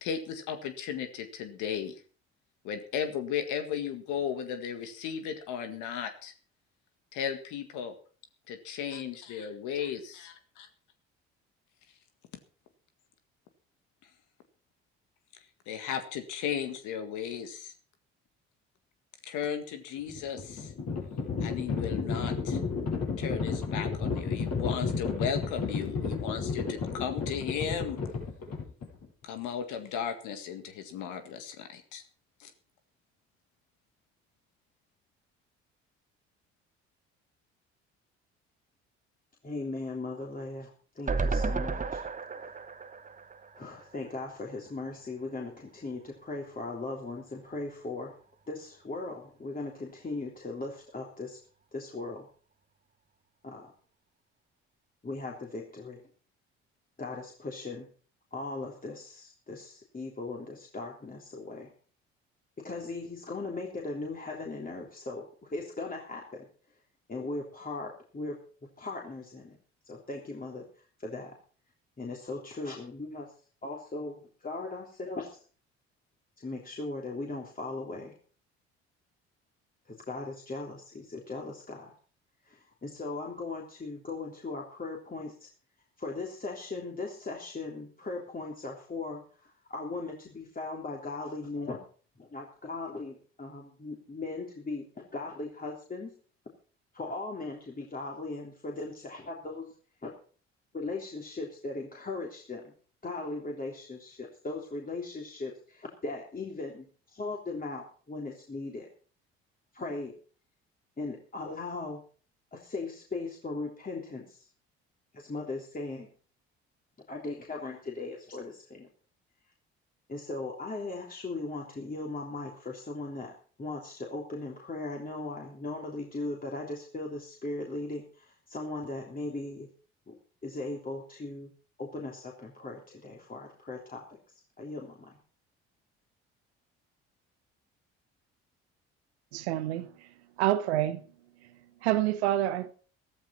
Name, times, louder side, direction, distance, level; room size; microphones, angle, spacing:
voice 1, 0.0-1.9 2.6-6.3 7.1-7.9 8.5-10.7 15.3-17.7 19.3-20.7 21.4-22.6 23.2-28.0 29.2-32.0 32.4-32.5, left 8 dB, 70° left, 1.8 m, -35 dB
Livestock farm animals working animals, 20.0-29.1, left 5 dB, 50° left, 6.7 m, -32 dB
voice 2, 39.4-40.7 40.9-42.0 42.3-42.8 43.5-48.2 48.5-51.4 51.7-52.3 53.4-53.7 55.0-56.0 57.0-57.9 58.3-61.7 62.6-66.4 67.1-68.4 68.8-69.6 69.8-71.3 72.0-73.3 73.6-75.4 76.4-78.1 79.9-81.9 82.4-85.5 86.0-91.8 92.2-96.1 96.9-99.7 100.0-100.1 100.7-102.7 103.0-108.9 109.7-110.1 111.0-112.0 112.5-114.5 115.1-116.1 117.1-118.9 120.1-123.3 123.6-129.7 130.1-130.2 130.4-131.5 131.8-134.0 134.6-135.1, left 3 dB, 25° left, 3.4 m, -38 dB
sound 1, 41.1-44.3 44.7-44.8 45.0-45.1, right 4 dB, 25° right, 1.2 m, -33 dB
voice 3, 139.3-141.0 141.4-142.7, right 14 dB, 85° right, 0.9 m, -29 dB
14.0 x 14.0 x 4.4 m
hypercardioid pair, 55°, 32 cm